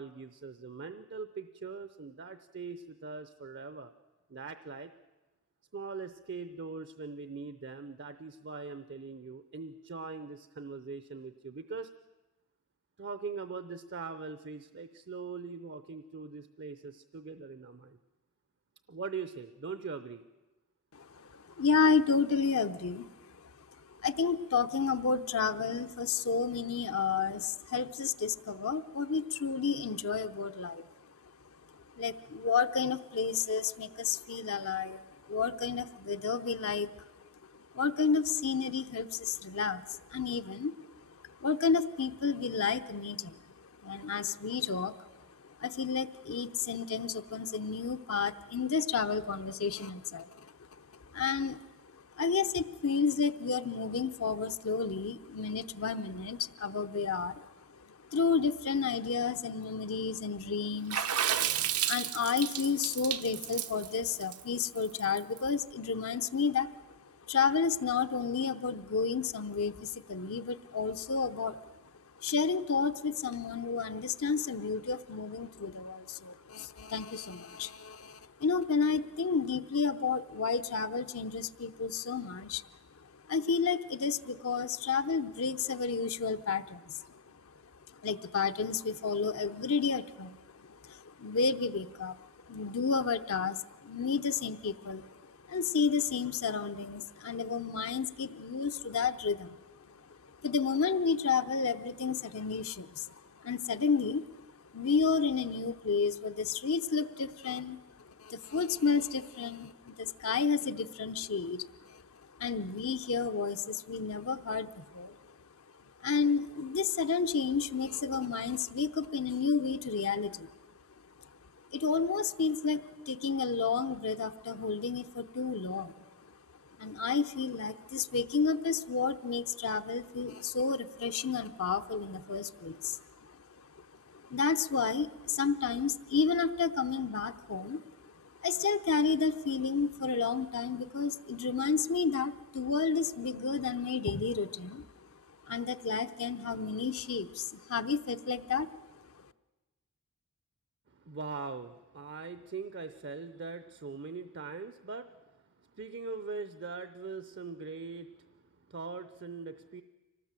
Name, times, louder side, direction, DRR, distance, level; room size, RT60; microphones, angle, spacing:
voice 1, 0.0-3.9 4.3-4.9 5.7-11.9 13.0-18.0 18.9-20.2 150.9-155.1 155.7-159.8, right 4 dB, 50° right, 11 dB, 0.7 m, -41 dB
voice 2, 20.9-23.5 23.9-30.9 31.9-36.9 37.5-61.0 61.7-71.7 72.2-82.7 83.0-87.2 87.9-99.6 99.9-104.4 104.7-112.0 112.3-115.3 116.0-120.6 121.2-121.3 121.7-126.0 126.8-137.9 138.1-145.1 145.5-148.7 149.2-149.3, left 5 dB, 70° left, 9 dB, 0.7 m, -31 dB
Water / Splash splatter, 60.9-65.4, right 10 dB, 90° right, 1.1 m, -32 dB
25.5 x 18.5 x 7.5 m, 1.2 s
head